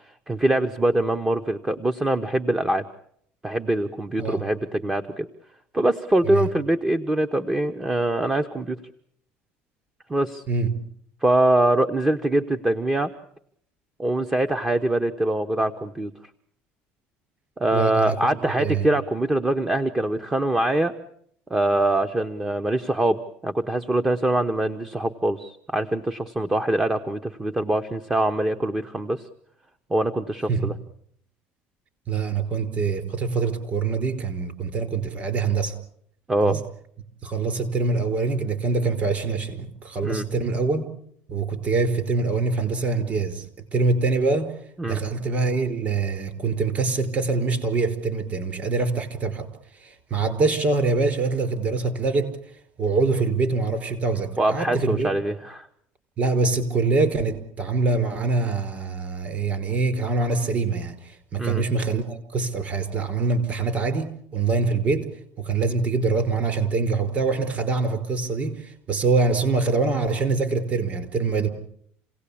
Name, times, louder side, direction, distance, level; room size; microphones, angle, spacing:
voice 1, 0.3-2.8 3.4-5.3 5.7-8.8 10.1-10.4 11.2-13.1 14.0-16.1 17.6-20.9 21.5-29.2 29.9-30.7 36.3-36.6 40.0-40.2 44.8-45.0 54.4-55.7 61.4-61.6, right 1 dB, 15° right, 1.0 m, -23 dB
voice 2, 10.5-10.8 17.7-18.2 18.6-18.9 30.5-30.7 32.1-35.7 36.4-36.6 37.2-40.9 41.3-44.5 44.9-49.5 49.8-52.4 52.8-55.1 56.2-65.1 65.4-71.5, right 3 dB, 35° right, 4.7 m, -24 dB
28.0 x 18.0 x 8.6 m
cardioid pair, 140°, 4 cm